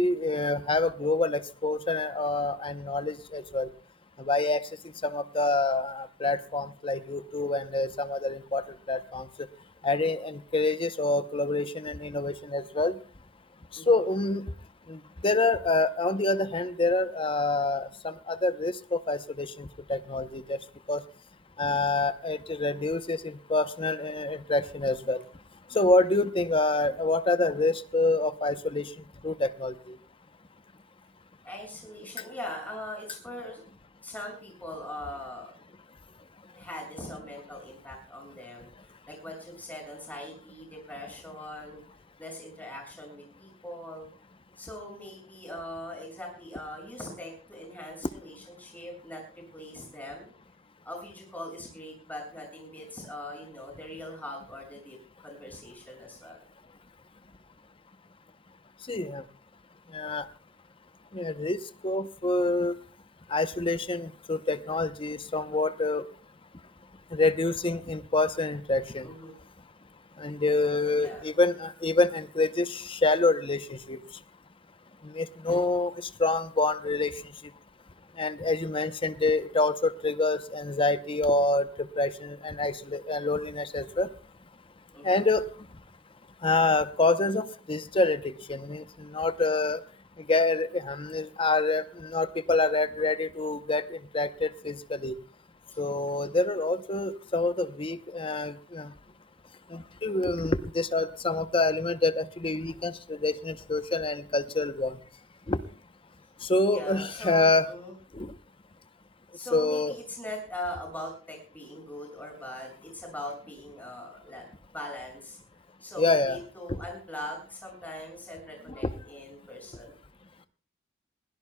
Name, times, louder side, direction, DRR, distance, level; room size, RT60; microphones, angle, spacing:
voice 1, 0.0-3.7 4.2-4.6 5.0-8.6 8.9-9.3 9.8-12.9 13.9-14.5 14.9-15.0 15.2-20.6 20.9-21.0 21.6-25.2 25.7-28.9 29.2-30.0 58.9-59.2 59.9-60.3 61.1-61.6 61.8-62.7 63.3-66.0 67.1-69.1 70.2-74.0 75.1-75.9 76.2-77.1 78.2-84.1 85.0-85.5 86.4-89.8 90.3-95.2 95.8-98.9 99.7-105.0 105.5-105.6 106.4-107.7 108.1-108.3 109.5-109.9 116.0-116.4 116.7-116.8, left 2 dB, 25° left, 11 dB, 0.7 m, -27 dB
voice 2, 31.4-33.6 34.0-35.5 36.6-41.8 42.2-44.1 44.6-50.3 50.8-55.0 55.2-56.4 69.0-69.3 70.9-71.3 84.9-85.2 95.7-95.8 106.7-107.9 109.3-114.5 114.7-115.4 115.8-120.0, left 1 dB, 10° left, 0 dB, 6.5 m, -41 dB
22.0 x 17.5 x 2.3 m, 0.39 s
head